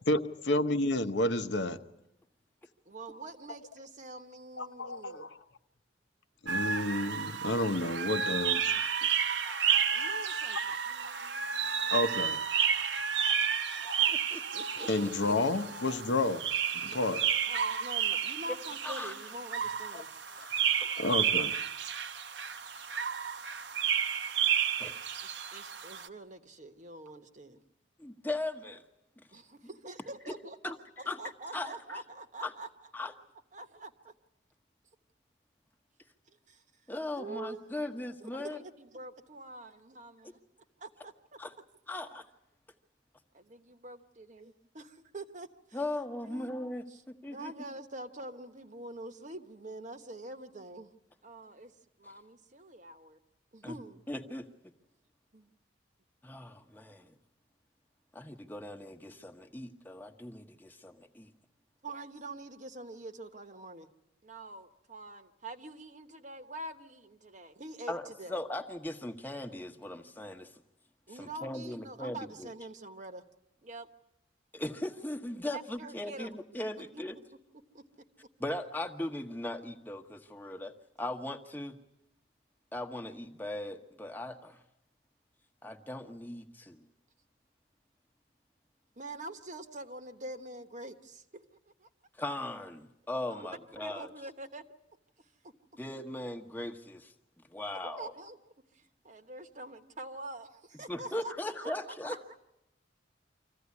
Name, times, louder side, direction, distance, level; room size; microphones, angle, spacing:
voice 1, 0.1-1.8 4.6-5.4 6.4-8.7 11.9-12.4 14.9-16.4 16.8-17.2 19.9-20.0 21.0-21.6, left 2 dB, 65° left, 0.9 m, -30 dB
voice 2, 2.9-5.3 9.9-11.8 16.8-20.4 25.2-27.6 29.3-30.6 31.0-32.7 33.5-34.1 36.3-36.6 37.2-40.4 40.8-41.4 43.3-45.8 46.2-46.5 46.9-47.0 47.3-50.9 51.2-51.7 52.0-53.2 53.5-54.0 55.3-55.5 61.8-63.9 64.2-68.4 71.1-73.2 73.6-73.9 75.5-76.4 76.9-77.0 77.7-77.8 89.0-91.9 93.3-93.5 93.7-94.6 97.7-102.2, right 2 dB, 40° right, 1.2 m, -45 dB
sound 1, 6.5-26.1, right 7 dB, 65° right, 1.1 m, -31 dB
voice 3, 14.1-15.3 18.8-19.3 19.9-20.0 20.3-20.9 24.8-25.0 28.0-28.8 29.2-29.3 30.6-30.8 31.0-31.2 31.5-32.0 32.4-32.5 32.9-33.1 36.9-38.6 41.4-41.5 41.9-42.3 45.7-46.8 47.2-47.5 53.6-53.8 54.1-54.5 56.2-57.1 58.1-61.3 67.9-68.0 68.3-70.5 71.1-72.5 74.5-77.2 78.4-81.8 82.7-84.6 85.6-86.8 92.2-94.1 95.8-97.1 97.5-98.1 100.9-102.2, left 1 dB, 10° left, 1.2 m, -39 dB
25.5 x 15.5 x 9.6 m
head